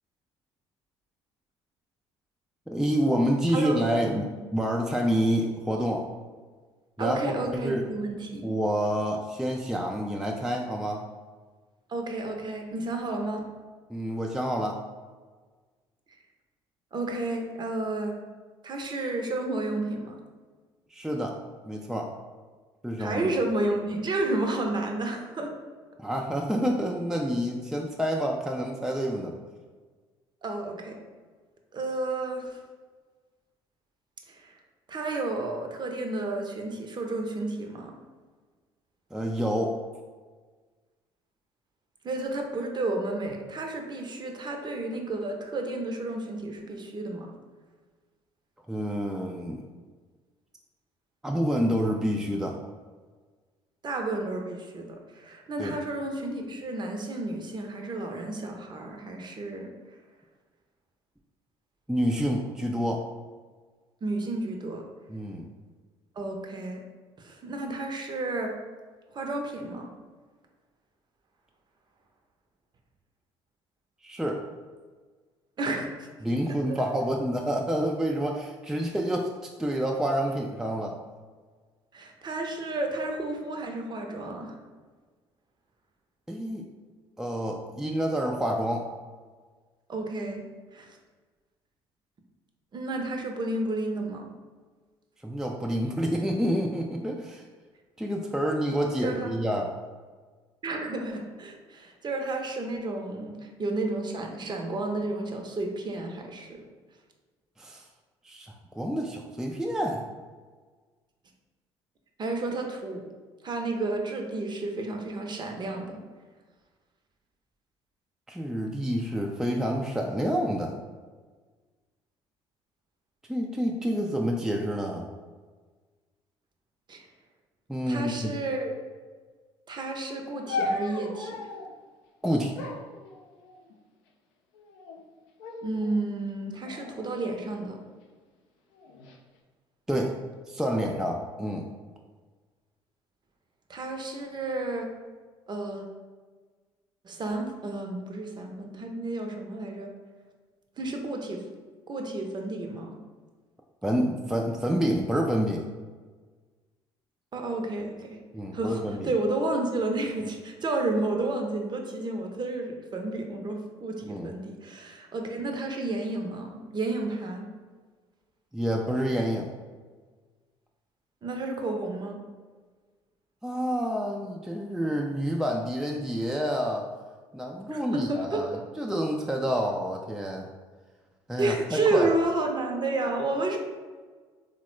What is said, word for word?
一，我们继续 Hello，来玩儿猜谜活动，然 OK 后还 OK，没是问题。我先想，你来猜，好吗？OK OK，你想好了吗嗯，我想好了。？OK，呃，它是生活用品吗？是的，没错儿，是生还是生活用品活用品？这有什么好难的？啊。那你先猜吧，看能猜对不能。呃，OK，呃，它有特定的群体，受众群体吗？呃，有。所以说它不是对我们每，它是必须，它对于那个特定的受众群体是必须的吗？嗯，大部分都是必须的。大部分都是必须的。那它对。受众群体是男性、女性，还是老人、小孩儿，还是女性居多。女性居多嗯，？OK，那它是化妆品吗？是。灵魂发问的，为什么直接就怼到化妆品上了？它是它是护肤还是化妆？呃，应该算是化妆。OK，那它是布灵布灵的吗？什么叫不灵不灵？这个词儿你给我解释一就是它，下儿。就是它是那种有那种闪闪光的那种小碎片，还是闪光的小碎片。还是说它涂它那个质地是非常非常闪亮的？质地是非常闪亮的。这这这个怎么解释呢？它嗯，是它是固体还是液体？固体。嗯，它是涂到脸上的。对，算脸上。嗯，它是呃散呃不是散粉，它那叫什么来着？那是固体固体粉底吗？粉粉粉饼不是粉饼。哦，OK OK，嗯，不是很好，对我粉饼。都忘记了那个叫什么，我都忘记，你都提醒我，它是粉饼，我说固体粉嗯，底。OK，那它是眼影吗？眼影盘？也不是眼影。那它是口红吗？啊，你真是女版狄仁杰啊，难不住你啊，这都能猜到，我天！哎呀，太这有什么快了。好难的呀？我们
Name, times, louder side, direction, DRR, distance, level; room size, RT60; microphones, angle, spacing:
voice 1, 2.7-6.1 7.0-7.8 8.4-11.0 13.9-14.8 20.9-21.4 21.7-22.1 22.8-23.3 26.0-29.3 39.1-39.8 48.7-49.6 51.2-52.6 55.6-55.8 61.9-63.0 65.1-65.5 74.0-74.5 76.2-79.3 79.6-81.0 86.3-86.7 87.2-88.9 95.2-97.5 98.0-99.7 107.6-107.8 108.2-110.0 118.3-120.8 123.3-125.1 127.7-128.3 132.2-132.6 139.9-140.2 140.5-141.7 153.8-155.7 158.3-159.1 164.1-164.3 168.5-169.5 173.4-176.9 177.3-180.5 181.3-182.2, equal, 5° right, 0 dB, 0.3 m, -28 dB
voice 2, 3.5-3.9 7.0-8.4 11.9-13.5 16.9-18.2 18.6-20.2 23.0-25.5 30.4-31.0 31.7-32.6 34.3-34.6 34.9-37.9 42.0-47.3 53.8-59.7 64.0-64.8 66.2-66.8 67.2-68.6 69.1-69.9 75.6-76.1 76.7-76.8 81.9-84.5 89.9-90.4 90.7-91.0 92.7-94.2 99.0-99.3 100.6-106.6 112.2-113.0 113.4-116.0 126.9-127.0 127.9-128.8 129.7-131.4 135.6-137.8 143.7-144.9 145.5-145.9 147.0-149.9 150.8-151.5 151.9-153.0 157.3-158.2 158.5-167.5 171.2-172.2 177.7-178.5 181.4-183.6, right 2 dB, 35° right, 3 dB, 0.6 m, -31 dB
sound 1, 130.5-131.7 132.5-133.8 134.5-135.0 135.4-136.0 136.6-137.9 138.7-139.2, left 2 dB, 75° left, 0.4 m, -36 dB
3.6 x 2.1 x 3.1 m, 1.4 s
hypercardioid pair, 55°, 14 cm